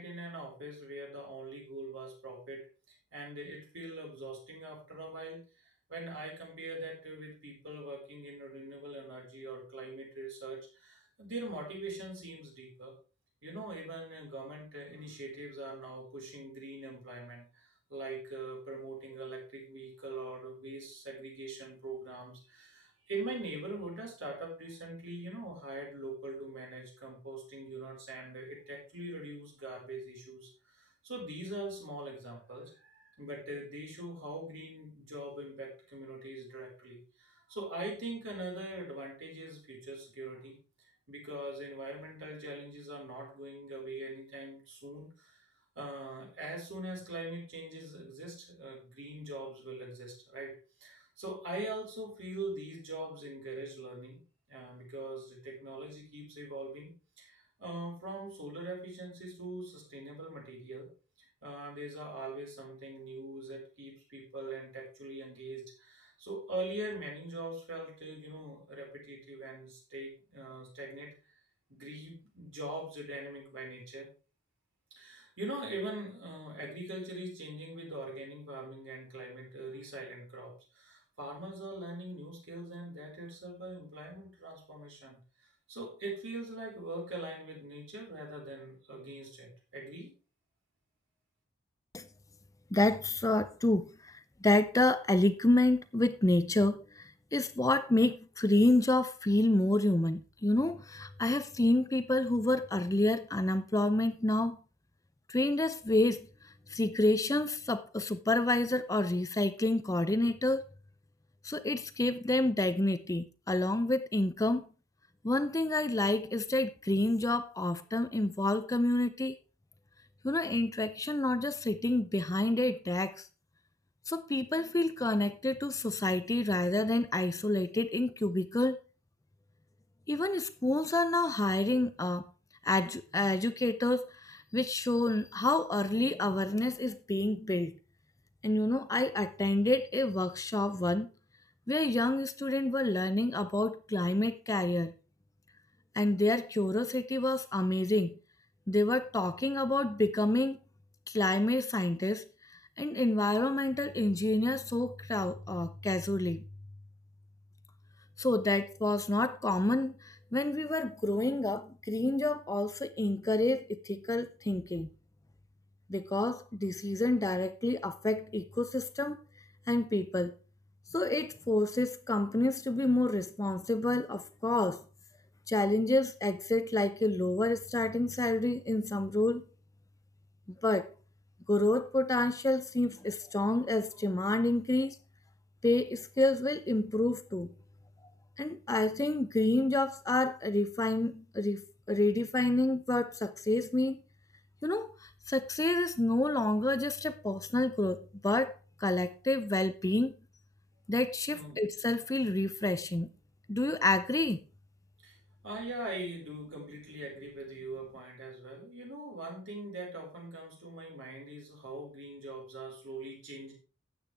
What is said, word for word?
in an office where the only goal was profit, and it feel exhausting after a while. When I compare that with people working in renewable energy or climate research, their motivation seems deeper. You know, even uh, government uh, initiatives are now pushing green employment, like uh, promoting electric vehicle or waste segregation programs. In my neighborhood, a startup recently, you know, hired local to manage composting units, and it actually reduced garbage issues. So these are small examples, but uh, they show how green job impact communities directly. So I think another advantage is future security, because environmental challenges are not going away anytime soon. Uh, as soon as climate changes exist, uh, green jobs will exist, right? So I also feel these jobs encourage learning, uh, because the technology keeps evolving, uh, from solar efficiencies to sustainable material. Uh, there's a- always something new that keeps people intellectually engaged. So earlier, many jobs felt, uh, you know, repetitive and stay, uh, stagnant. Green jobs are dynamic by nature. You know, even uh, agriculture is changing with organic farming and climate uh, resilient crops. Farmers are learning new skills, and that itself an employment transformation. So it feels like work aligned with nature rather than against it. Agree? That's uh, true. That the alignment with nature is what makes range of feel more human. You know, I have seen people who were earlier unemployment now trained as waste segregation sup- supervisor or recycling coordinator. So it's give them dignity along with income. One thing I like is that green job often involve community. You know, interaction, not just sitting behind a desk. So people feel connected to society rather than isolated in cubicle. Even schools are now hiring uh, edu- educators, which show how early awareness is being built. And you know, I attended a workshop one where young students were learning about climate carrier, and their curiosity was amazing. They were talking about becoming climate scientists and environmental engineers so crowd, uh, casually. So that was not common when we were growing up. Green job also encourage ethical thinking because decisions directly affect ecosystem and people. So it forces companies to be more responsible. Of course, challenges exist like a lower starting salary in some role, but growth potential seems strong as demand increase. Pay scales will improve too. And I think green jobs are refine, ref, redefining what success means. You know, success is no longer just a personal growth, but collective well being. That shift Mm. itself feels refreshing. Do you agree? Uh, yeah, I do completely agree with your point as well. You know, one thing that often comes to my mind is how green jobs are slowly changing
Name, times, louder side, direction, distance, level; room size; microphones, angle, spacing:
voice 1, 0.0-5.4 5.9-12.9 13.4-45.4 45.8-54.2 54.5-60.9 61.4-71.1 71.7-74.1 75.0-90.1 201.3-201.6 205.0-205.2 205.4-213.5, right 1 dB, 65° right, 5.1 m, -43 dB
voice 2, 92.7-104.6 105.3-106.3 106.7-110.6 111.4-114.7 115.2-119.4 120.2-123.2 124.1-128.8 130.1-132.2 132.6-137.8 138.4-141.1 141.7-144.9 145.9-148.1 148.7-150.6 151.1-152.2 152.8-156.4 158.2-164.9 165.9-169.2 169.7-170.3 170.9-174.8 175.5-179.4 180.6-180.9 181.5-185.0 185.6-187.5 188.4-194.0 194.6-198.5 198.8-200.1 200.9-203.1 203.5-204.4, left 2 dB, 15° left, 0.5 m, -29 dB
13.0 x 8.7 x 3.4 m
head